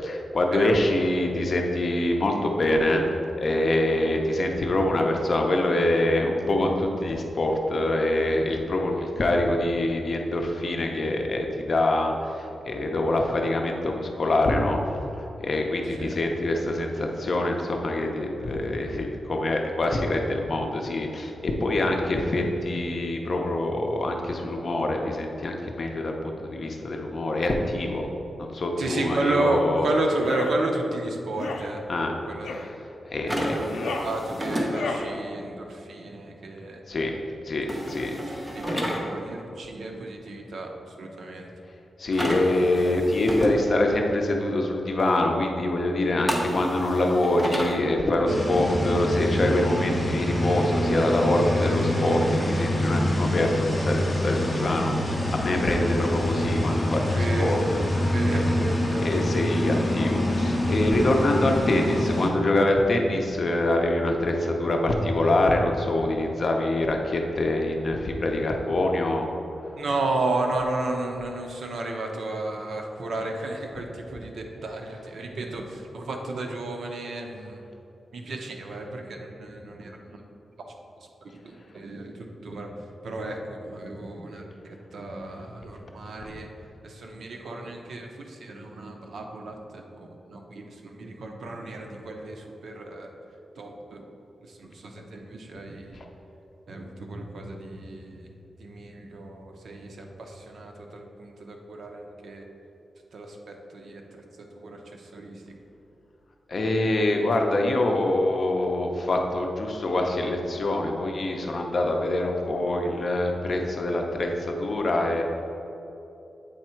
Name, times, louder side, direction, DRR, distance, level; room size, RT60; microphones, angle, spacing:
voice 1, 0.0-3.0 3.4-14.8 15.4-28.0 28.4-29.9 31.9-32.1 32.5-32.7 33.1-33.6 36.9-37.1 37.4-38.1 38.7-39.0 42.0-57.6 58.0-58.4 59.0-69.3 106.5-115.2, left 1 dB, 45° left, 2 dB, 0.6 m, -25 dB
voice 2, 28.8-31.8 32.3-32.5 33.2-36.8 37.6-40.7 41.0-41.5 57.1-57.6 58.1-59.1 69.8-77.6 78.1-80.0 81.3-82.7 83.0-86.5 86.8-93.1 93.6-94.0 94.6-96.0 96.7-98.3 98.6-102.4 103.1-104.2 104.5-105.6, right 2 dB, 70° right, 2 dB, 0.7 m, -32 dB
sound 1, 30.1-30.6 31.3-31.7 32.4-32.7 33.5-34.1 34.7-35.1, left 3 dB, 85° left, 0.5 m, -32 dB
sound 2, 33.3-34.7 37.7-39.0 42.1-43.5 46.3-47.8, equal, 15° right, 0.7 m, -31 dB
sound 3, 48.3-62.3, left 1 dB, 15° left, 0.9 m, -26 dB
7.8 x 3.6 x 4.4 m, 2.9 s
wide cardioid pair, 150°, 0 cm